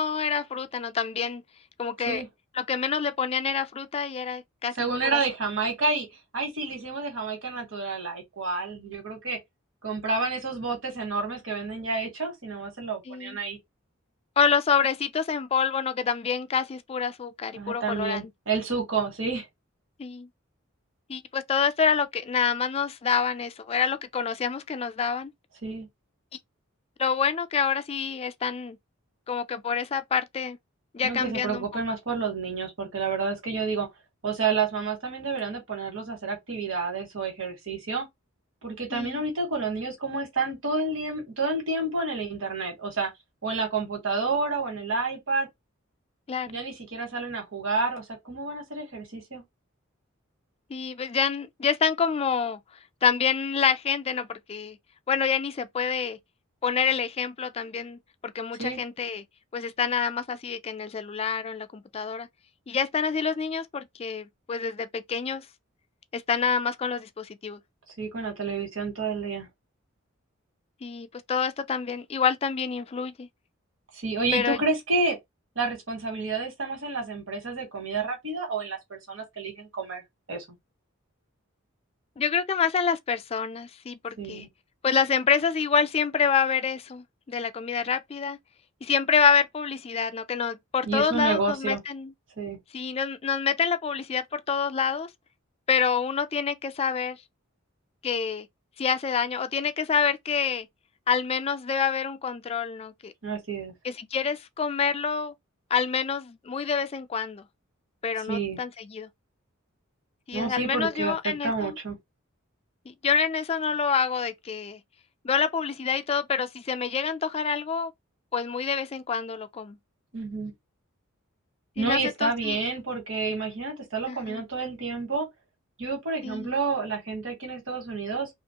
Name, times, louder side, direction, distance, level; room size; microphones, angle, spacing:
voice 1, 0.0-1.4 1.8-2.2 2.6-4.7 5.0-5.2 13.1-13.4 14.4-18.3 20.0-20.3 21.1-25.3 27.0-28.8 29.3-30.6 30.9-31.6 38.9-39.2 46.3-46.5 50.7-52.6 53.0-54.8 55.1-56.2 56.6-59.2 59.5-62.3 62.7-65.5 66.1-67.6 70.8-73.3 74.3-74.6 82.2-84.5 84.8-88.4 88.8-92.1 92.7-95.1 95.7-97.2 98.0-98.5 98.8-100.7 101.1-103.1 103.8-105.3 105.7-107.5 108.0-109.1 110.3-111.7 112.9-114.8 115.2-117.9 118.3-119.8 121.8-122.6 124.1-124.4 126.2-126.5, left 6 dB, 30° left, 0.3 m, -27 dB
voice 2, 4.8-6.1 6.3-9.4 9.8-13.6 17.5-19.5 25.6-25.9 31.0-33.9 34.2-38.1 38.6-43.1 43.4-45.5 46.5-49.4 58.6-58.8 68.0-69.5 73.9-75.2 75.5-80.0 80.3-80.4 84.2-84.5 90.9-91.8 92.4-92.6 103.2-103.7 108.3-108.6 110.3-112.0 120.1-120.5 121.8-125.3 125.8-128.3, right 4 dB, 65° right, 1.3 m, -29 dB
2.9 x 2.4 x 2.8 m
head